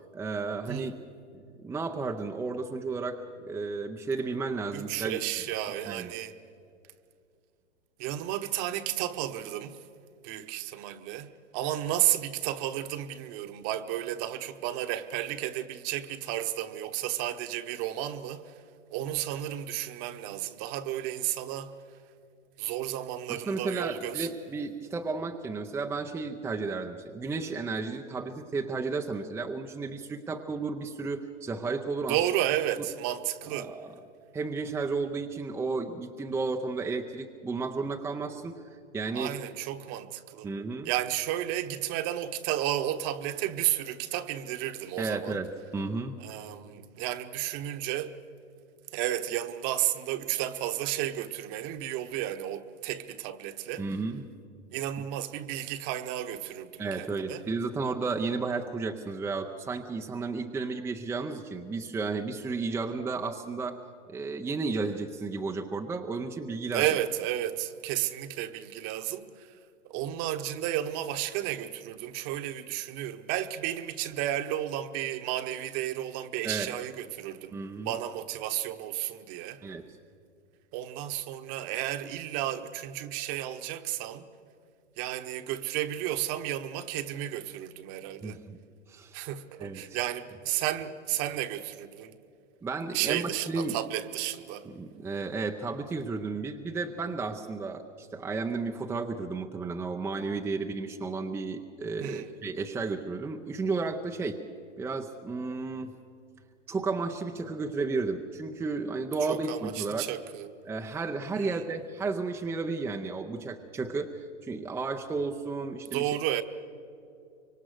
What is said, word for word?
Ee, hani ne yapardın? Orada sonuç olarak e, bir şeyleri bilmen lazım. Üç Sen... eşya yani. Yanıma bir tane kitap alırdım. Büyük ihtimalle. Ama nasıl bir kitap alırdım bilmiyorum. Böyle daha çok bana rehberlik edebilecek bir tarzda mı? Yoksa sadece bir roman mı? Onu sanırım düşünmem lazım. Daha böyle insana zor zamanlarında mesela yol göster. Bir kitap almak yerine mesela ben şeyi tercih ederdim. Mesela. Güneş enerjili tableti tercih edersem mesela onun içinde bir sürü kitap olur, bir sürü mesela harita olur. Doğru, evet, olur. Mantıklı. Hem güneş enerji olduğu için o gittiğin doğal ortamda elektrik bulmak zorunda kalmazsın. Yani aynen, çok mantıklı. Hı hı. Yani şöyle gitmeden o kitap o, o tablete bir sürü kitap indirirdim o evet, zaman. Evet. Hı hı. Ee, yani düşününce evet, yanında aslında üçten fazla şey götürmenin bir yolu yani o tek bir tabletle. Hı hı. İnanılmaz bir bilgi kaynağı götürürdüm evet, kendime. Öyle. Bir de zaten orada yeni bir hayat kuracaksınız veya sanki insanların ilk dönemi gibi yaşayacağınız için bir sürü yani bir sürü icadını da aslında e, yeni icat edeceksiniz gibi olacak orada. Onun için bilgi lazım. Evet, evet. Kesinlikle bilgi lazım. Onun haricinde yanıma başka ne götürürdüm? Şöyle bir düşünüyorum. Belki benim için değerli olan bir manevi değeri olan bir eşyayı evet. götürürdüm. Hı-hı. Bana motivasyon olsun diye. Evet. Ondan sonra eğer illa üçüncü bir şey alacaksam, yani götürebiliyorsam yanıma kedimi götürürdüm herhalde. Evet. Yani sen sen ne götürürdün? Ben şey en dışında, başlayayım. Tablet dışında. Ee, evet, tableti götürdüm. Bir, bir de ben de aslında işte ailemden bir fotoğraf götürdüm muhtemelen. O manevi değeri benim için olan bir, e, bir eşya götürdüm. Üçüncü olarak da şey, biraz hmm, çok amaçlı bir çakı götürebilirdim. Çünkü hani doğada ilk olarak e, her her yerde her zaman işime yarabilir yani o bıçak çakı. Çünkü ağaçta olsun işte. Doğru. Şey,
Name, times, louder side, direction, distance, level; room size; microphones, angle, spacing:
voice 1, 0.1-0.9 1.6-5.2 5.9-6.1 23.3-32.2 32.8-32.9 33.5-33.9 34.3-38.6 38.9-39.4 40.4-40.9 45.0-46.2 53.8-54.3 56.8-63.8 64.1-66.9 76.4-76.7 77.5-77.9 79.6-79.9 88.2-88.6 88.9-89.2 89.6-90.0 92.6-93.8 94.6-104.4 104.8-105.9 106.7-110.1 110.7-116.1, right 4 dB, 5° right, 0.6 m, -33 dB
voice 2, 4.7-6.4 8.0-9.8 10.2-18.5 18.9-21.8 22.6-24.3 32.1-33.7 39.1-40.5 40.8-45.4 46.2-48.2 48.9-53.8 54.7-57.4 66.7-69.5 69.8-77.5 77.8-79.6 80.7-84.3 85.0-88.4 89.1-92.1 92.9-94.7 102.0-102.4 109.3-110.5 111.4-111.6 115.9-116.4, right 13 dB, 35° right, 1.1 m, -32 dB
25.0 x 24.0 x 6.5 m
hypercardioid pair, 125°, 36 cm